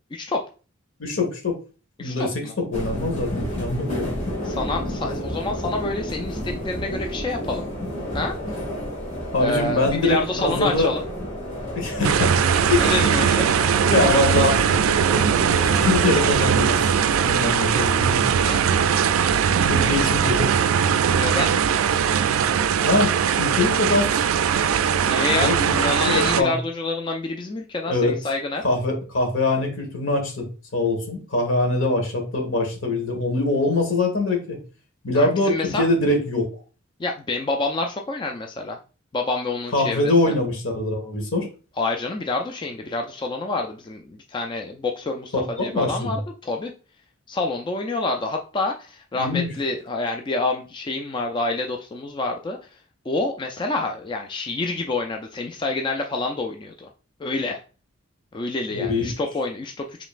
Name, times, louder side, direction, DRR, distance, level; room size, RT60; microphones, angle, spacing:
voice 1, 0.1-0.4 2.0-2.5 4.4-7.6 8.1-8.4 9.4-11.0 12.8-13.5 18.4-18.6 21.2-21.5 25.1-28.6 35.1-35.9 37.0-38.8 39.1-40.3 41.8-46.7 47.3-52.6 53.1-56.9 57.2-57.6 58.3-60.0, left 2 dB, 25° left, 3 dB, 0.3 m, -27 dB
voice 2, 1.0-1.6 2.0-4.1 9.3-10.9 11.7-12.4 12.7-12.9 13.9-14.6 15.4-15.5 15.8-16.8 17.2-18.3 19.7-20.5 22.8-24.2 25.4-25.7 26.1-26.6 27.9-28.2 28.6-34.6 35.0-36.5 39.7-41.5 45.3-46.2 49.1-49.5 58.7-59.0, left 2 dB, 75° left, 3 dB, 1.4 m, -23 dB
sound 1, 2.7-16.6, equal, 40° left, 2.0 m, -31 dB
sound 2, 12.0-26.4, right 7 dB, 85° right, 0.3 m, -20 dB
5.1 x 3.0 x 2.5 m, 0.35 s
head